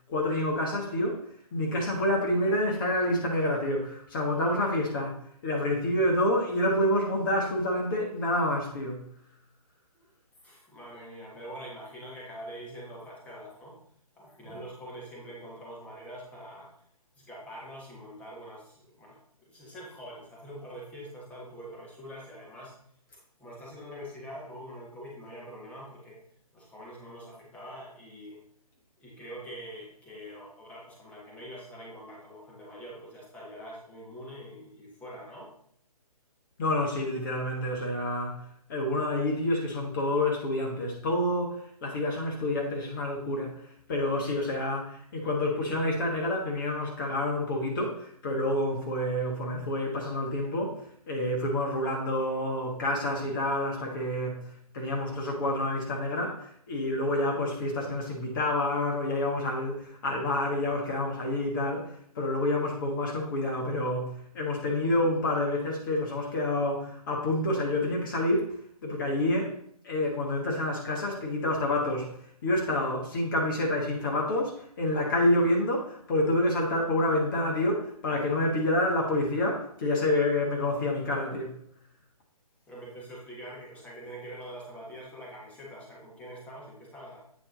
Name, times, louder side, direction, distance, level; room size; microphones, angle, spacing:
voice 1, 0.1-1.2 1.5-9.0 36.6-54.5 54.7-69.6 69.8-72.1 72.4-81.5, left 1 dB, 35° left, 1.4 m, -28 dB
voice 2, 10.4-13.8 14.2-16.7 17.2-22.8 23.4-26.2 26.5-28.4 29.0-35.5 82.7-87.2, equal, 5° left, 1.4 m, -44 dB
8.4 x 4.4 x 3.9 m
figure-of-eight pair, 145°, 20 cm